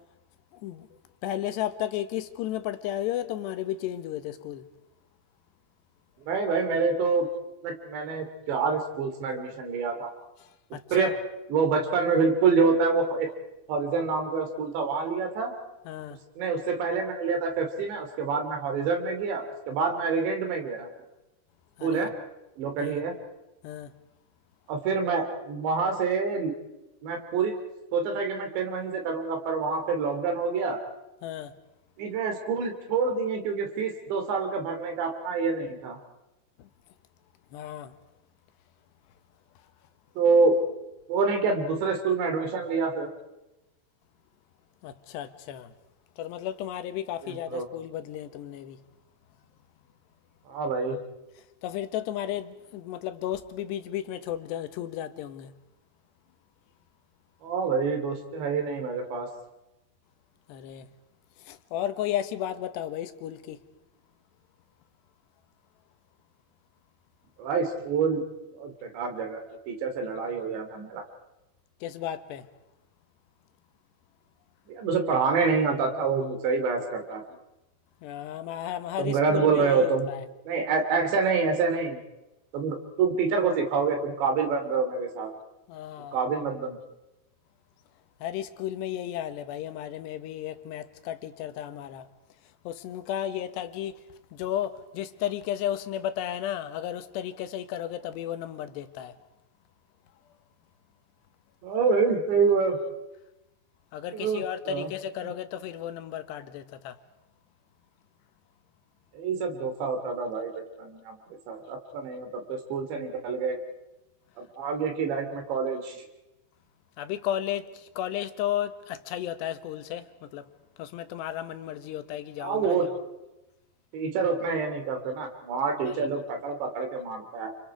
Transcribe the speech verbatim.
पहले से अब तक एक ही स्कूल में पढ़ते आए हो या तुम्हारे भी चेंज हुए थे स्कूल? नहीं भाई, मैंने तो लाइक मैंने चार स्कूल्स में एडमिशन लिया था। अच्छा। वो बचपन में बिल्कुल जो होता है वो एक हॉरिजन नाम का स्कूल था, वहां लिया था। हाँ। नहीं, उससे पहले मैंने लिया था एफएफसी में, उसके बाद मैं हॉरिजन में गया, उसके बाद मैं एलिगेंट में गया, स्कूल है लोकली है। हाँ। और फिर मैं वहां से मैं पूरी सोचा था कि मैं टेन वहीं से करूंगा, पर वहां फिर लॉकडाउन हो गया। हाँ। फिर स्कूल छोड़ दिए क्योंकि फीस दो साल का भरने का अपना ये नहीं था। हाँ। तो वो नहीं क्या दूसरे स्कूल में एडमिशन लिया फिर। अच्छा अच्छा, तो मतलब तुम्हारे भी काफी ज्यादा स्कूल बदले हैं तुमने भी। हाँ भाई। तो फिर तो तुम्हारे मतलब दोस्त भी बीच बीच में छूट जा, छूट जाते होंगे। हाँ भाई, दोस्त है ही नहीं मेरे पास। अरे और कोई ऐसी बात बताओ भाई स्कूल की। भाई स्कूल बहुत बेकार जगह, टीचर से लड़ाई हो गया था मेरा। किस बात पे? यार मुझे पढ़ाने नहीं आता था, वो मुझसे ही बहस करता था। तुम गलत बोल रहे हो तुम। नहीं ऐसा नहीं ऐसा नहीं, तुम तुम टीचर को सिखाओगे, तुम काबिल बन रहे हो मेरे साथ। काबिल मत बनो। हर स्कूल में यही हाल है भाई। हमारे में भी एक मैथ्स का टीचर था हमारा, उसका ये था कि जो जिस तरीके से उसने बताया ना, अगर उस तरीके से ही करोगे तभी वो नंबर देता है। अगर किसी और तरीके से करोगे तो फिर वो नंबर काट देता था। यही सब धोखा होता था भाई बचपन में आपके साथ। अब तो नहीं, तब तो स्कूल से निकल गए, अब आगे की लाइफ में कॉलेज। अभी कॉलेज कॉलेज तो अच्छा ही होता है स्कूल से, मतलब तो उसमें तुम्हारा मन मर्जी होता है कि जाओ। वो टीचर उतना ये नहीं करते ना, वहाँ टीचर लोग पकड़ पकड़ के मारता है।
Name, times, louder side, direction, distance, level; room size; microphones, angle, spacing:
voice 1, 0.5-0.9 1.2-4.7 10.7-11.1 15.9-16.2 21.8-22.1 22.8-23.0 23.6-23.9 31.2-31.5 36.6-36.7 37.5-37.9 44.8-45.7 46.2-48.8 51.6-55.5 60.5-60.9 61.4-63.6 71.8-72.5 78.0-80.2 85.7-86.2 88.2-92.1 92.6-94.0 94.3-99.1 103.9-107.0 117.0-120.5 120.8-122.7 125.9-126.1, left 11 dB, 75° left, 3.3 m, -34 dB
voice 2, 6.3-7.3 7.6-10.1 10.9-11.2 11.5-13.3 13.7-15.5 16.4-20.9 21.8-22.1 22.6-23.2 24.7-26.5 27.0-27.6 27.9-30.8 32.0-36.0 40.2-40.6 41.1-43.1 47.2-47.6 50.5-51.0 57.4-59.3 67.4-68.2 68.5-71.0 74.7-77.2 79.0-80.1 80.5-82.0 82.5-85.3 86.1-86.8 101.6-102.8 104.1-104.9 109.1-110.5 110.8-113.6 114.4-116.0 122.4-123.0 123.9-127.5, right 4 dB, 80° right, 5.1 m, -27 dB
29.5 x 29.0 x 4.8 m
omnidirectional pair, 5.0 m